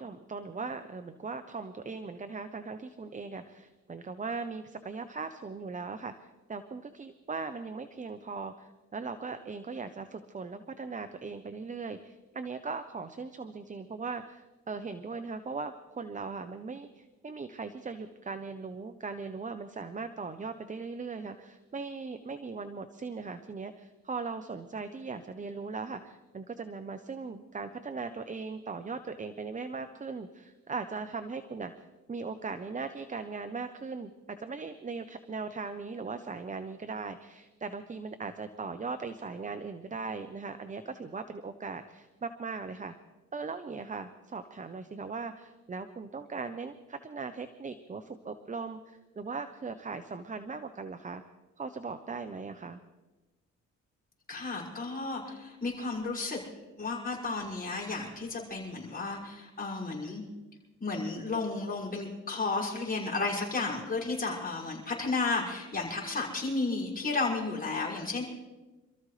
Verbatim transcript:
ตอนตอนหรือว่าเอ่อเหมือนกับว่าถ่อมตัวเองเหมือนกันคะทั้งๆที่คุณเองอะเหมือนกับว่ามีศักยภาพสูงอยู่แล้วอะค่ะแต่คุณก็คิดว่ามันยังไม่เพียงพอแล้วเราก็เองก็อยากจะฝึกฝนแล้วก็พัฒนาตัวเองไปเรื่อยๆอันเนี้ยก็ขอชื่นชมจริงๆเพราะว่าเอ่อเห็นด้วยนะคะเพราะว่าคนเราอะค่ะมันไม่ไม่มีใครที่จะหยุดการเรียนรู้การเรียนรู้อะมันสามารถต่อยอดไปได้เรื่อยๆค่ะไม่ไม่มีวันหมดสิ้นน่ะค่ะทีเนี้ยพอเราสนใจที่อยากจะเรียนรู้แล้วค่ะ มันก็จะนำมาซึ่งการพัฒนาตัวเองต่อยอดตัวเองไปในได้มากขึ้นอาจจะทำให้คุณน่ะมีโอกาสในหน้าที่การงานมากขึ้นอาจจะไม่ได้แนวทแนวทางนี้หรือว่าสายงานนี้ก็ได้แต่บางทีมันอาจจะต่อยอดไปสายงานอื่นก็ได้นะคะอันเนี้ยก็ถือว่าเป็นโอกาสมากๆเลยค่ะเออแล้วอย่างเงี้ยค่ะสอบถามหน่อยสิคะว่าแล้วคุณต้องการเน้นพัฒนาเทคนิคหรือว่าฝึกอบรมหรือว่าเครือข่ายสัมพันธ์มากกว่ากันเหรอคะพอจะบอกได้ไหมอะคะค่ะก็มีความรู้สึกว่าตอนเนี้ยอยากที่จะเป็นเหมือนว่าเอ่อเหมือนเหมือนลงลงเป็นคอร์สเรียนอะไรสักอย่างเพื่อที่จะเอ่อเหมือนพัฒนาอย่างทักษะที่มีที่เรามีอยู่แล้วอย่างเช่น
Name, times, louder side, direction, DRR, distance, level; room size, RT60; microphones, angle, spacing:
voice 1, 0.0-42.9 43.3-51.2 51.6-52.8, right 4 dB, 25° right, 10 dB, 0.8 m, -39 dB
voice 2, 54.3-56.4 56.8-60.2 60.8-68.2, left 3 dB, 30° left, -3 dB, 6.1 m, -33 dB
27.0 x 14.0 x 3.3 m, 1.1 s
cardioid pair, 90°, 30 cm